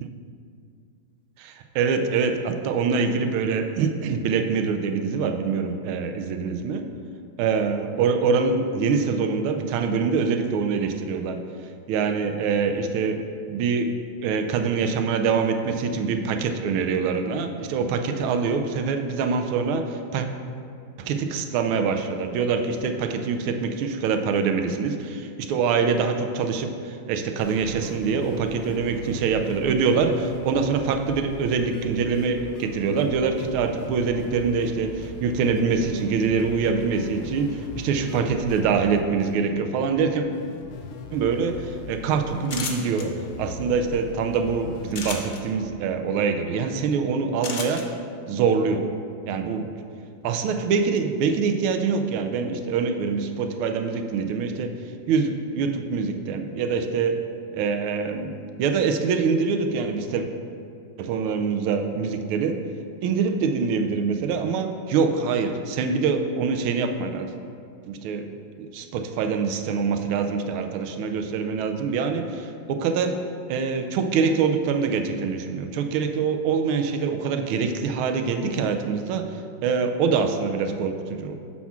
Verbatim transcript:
Evet, evet. Hatta onunla ilgili böyle Black Mirror diye bir dizi var. Bilmiyorum e, izlediniz mi? E, or- oranın yeni sezonunda bir tane bölümde özellikle onu eleştiriyorlar. Yani e, işte bir e, kadının yaşamına devam etmesi için bir paket öneriyorlar ona. İşte o paketi alıyor. Bu sefer bir zaman sonra paketi kısıtlanmaya başlıyorlar. Diyorlar ki işte paketi yükseltmek için şu kadar para ödemelisiniz. İşte o aile daha çok çalışıp e, işte kadın yaşasın diye o paketi ödemek için şey yapıyorlar. Ödüyorlar. Ondan sonra farklı bir özellik güncelleme getiriyorlar. Diyorlar ki işte artık bu özelliklerin de işte yüklenebilmesi için, geceleri uyuyabilmesi için işte şu paketi de dahil etmeniz gerekiyor falan derken böyle e, kar topu gibi gidiyor. Aslında işte tam da bu bizim bahsettiğimiz e, olaya geliyor. Yani seni onu almaya zorluyor. Yani bu aslında belki de belki de ihtiyacın yok yani. Ben işte örnek veriyorum bir Spotify'dan müzik dinleyeceğim. İşte yüz YouTube müzikten ya da işte e, ya da eskiden indiriyorduk yani biz telefonlarımıza müzikleri indirip de dinleyebilirim mesela ama yok hayır sen bir de onun şeyini yapman lazım. İşte Spotify'dan listen olması lazım işte arkadaşına göstermen lazım. Yani o kadar e, çok gerekli olduklarını da gerçekten düşünmüyorum. Çok gerekli ol- olmayan şeyler o kadar gerekli hale geldi ki hayatımızda. E, o da aslında biraz korkutucu.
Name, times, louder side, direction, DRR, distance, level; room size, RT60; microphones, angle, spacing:
voice 1, 1.4-6.8 7.4-11.4 11.9-13.9 14.2-20.3 21.0-40.2 41.1-47.9 48.3-48.9 49.3-49.6 50.2-54.8 55.1-57.2 57.5-60.2 61.0-62.6 63.0-67.3 67.9-68.3 68.6-73.2 73.5-79.4 79.6-81.4, right 5 dB, 80° right, 6 dB, 1.4 m, -24 dB
sound 1, 27.4-45.4, left 5 dB, 80° left, 1.4 m, -40 dB
sound 2, 42.5-43.0 44.9-45.4 47.4-47.8, left 5 dB, 60° left, 0.9 m, -31 dB
7.0 x 4.3 x 5.7 m, 2.3 s
omnidirectional pair, 2.3 m